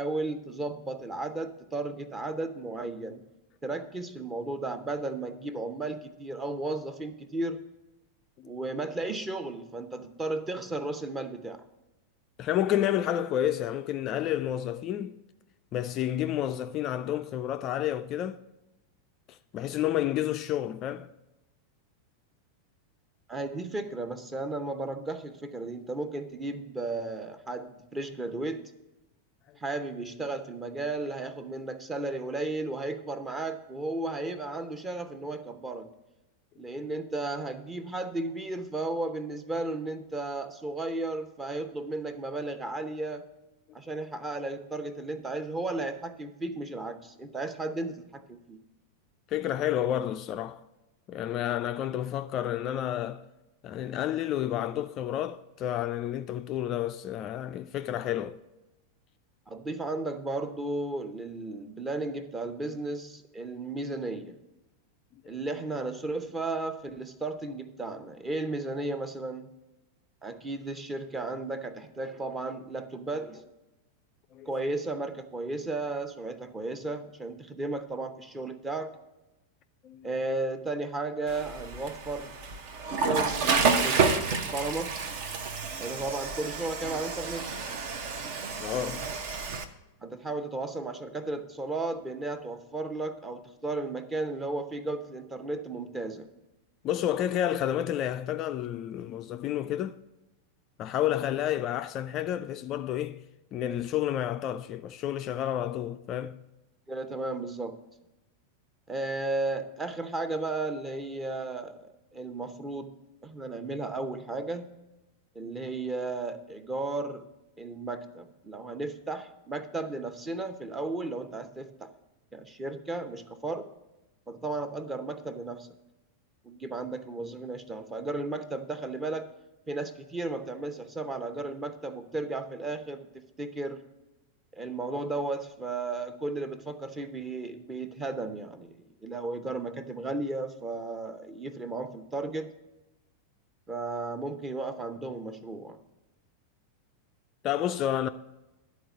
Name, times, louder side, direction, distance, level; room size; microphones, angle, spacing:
voice 1, 0.0-3.3 3.6-7.6 8.4-11.6 23.3-28.6 29.6-36.0 36.6-43.3 43.7-48.6 59.5-64.4 65.3-69.5 70.2-73.4 74.5-79.0 80.0-82.3 83.0-84.0 84.3-84.9 85.8-87.5 90.0-96.3 106.9-107.8 108.9-112.9 113.2-114.7 115.3-117.2 117.6-121.9 122.3-123.7 124.3-125.7 126.4-129.3 129.7-133.8 134.5-138.7 139.0-142.5 143.7-145.8, right 2 dB, 15° right, 0.8 m, -34 dB
voice 2, 12.4-15.2 15.7-18.4 19.3-21.1 49.3-50.6 51.1-53.2 53.6-58.4 74.3-74.5 79.8-80.1 82.9-83.0 88.6-89.1 96.8-100.0 100.8-103.2 103.5-106.4 115.4-115.5 147.4-148.1, left 11 dB, 35° left, 0.3 m, -30 dB
Water / Toilet flush, 81.3-89.6, right 4 dB, 45° right, 0.8 m, -30 dB
11.5 x 4.2 x 7.7 m
figure-of-eight pair, 90°, 0 cm